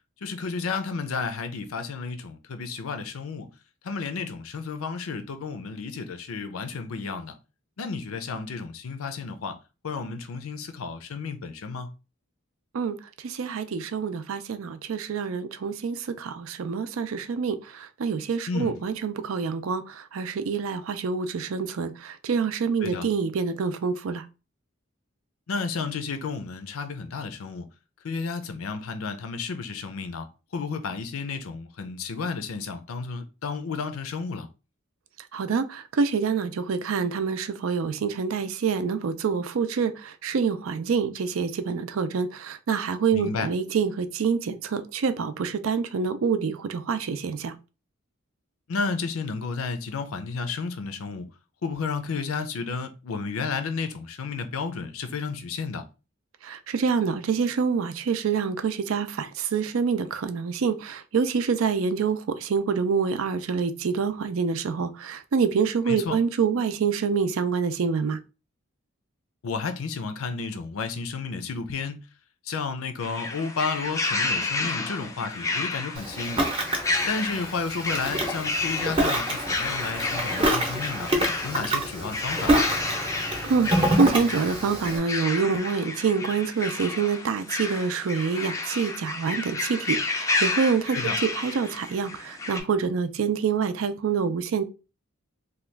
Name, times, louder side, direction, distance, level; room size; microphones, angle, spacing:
voice 1, 0.2-3.5 3.8-7.3 7.8-9.6 9.8-11.9 18.5-18.8 22.8-23.1 25.5-27.7 28.0-30.3 30.5-34.5 43.1-43.5 48.7-51.3 51.6-55.9 65.9-66.2 69.4-72.1 72.4-76.5 77.1-81.1 81.4-82.7 90.9-91.2, left 4 dB, 90° left, 0.5 m, -32 dB
voice 2, 13.2-24.2 35.3-47.5 56.4-68.2 83.4-91.0 91.4-94.6, right 5 dB, 80° right, 0.4 m, -26 dB
sound 1, 73.0-92.6, left 3 dB, 15° left, 0.3 m, -31 dB
Ocean, 76.0-85.0, right 1 dB, 25° right, 0.6 m, -27 dB
2.9 x 2.3 x 3.3 m
head